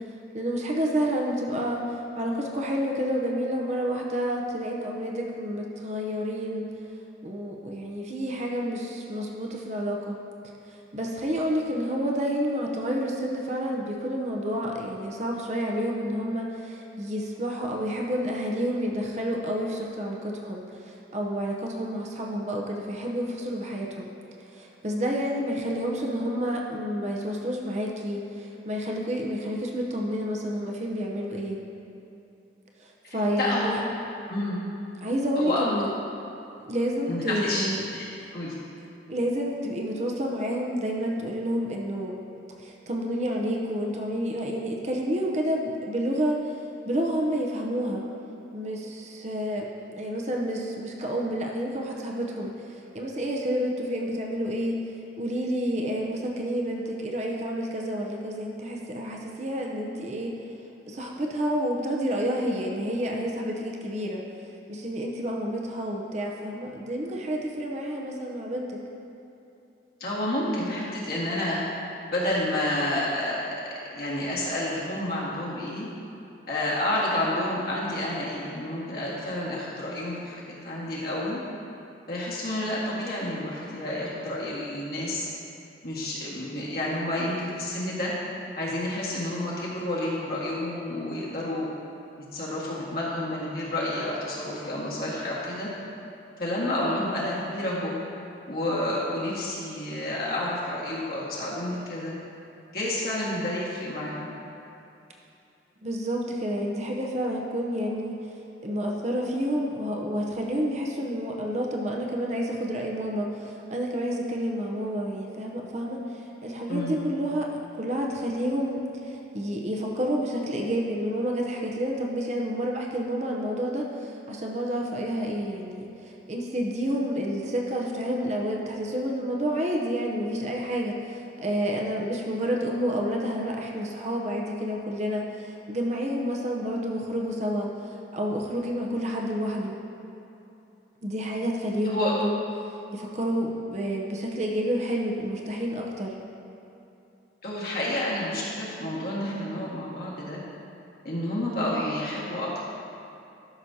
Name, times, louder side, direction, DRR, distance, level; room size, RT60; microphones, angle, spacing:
voice 1, 0.3-6.7 7.2-10.2 10.9-24.1 24.5-31.6 33.1-33.8 35.0-35.9 36.6-37.9 39.1-42.2 42.6-46.6 46.8-48.0 48.5-49.7 49.9-54.8 55.2-60.3 60.9-64.2 64.7-68.8 105.8-108.2 108.6-117.5 117.7-139.7 141.0-142.4 142.9-146.2, equal, 40° right, -1 dB, 0.8 m, -29 dB
voice 2, 33.0-33.7 34.3-34.6 35.4-35.6 37.1-37.7 37.9-38.0 38.3-38.5 70.0-71.6 72.1-73.4 73.9-75.9 76.5-81.4 82.1-85.3 85.8-88.1 88.6-91.7 92.3-95.7 96.4-98.0 98.5-102.2 102.7-104.4 116.7-117.0 141.8-142.1 147.4-150.4 151.0-152.6, left 1 dB, 55° left, -6 dB, 1.7 m, -30 dB
12.5 x 6.2 x 2.8 m, 2.8 s
head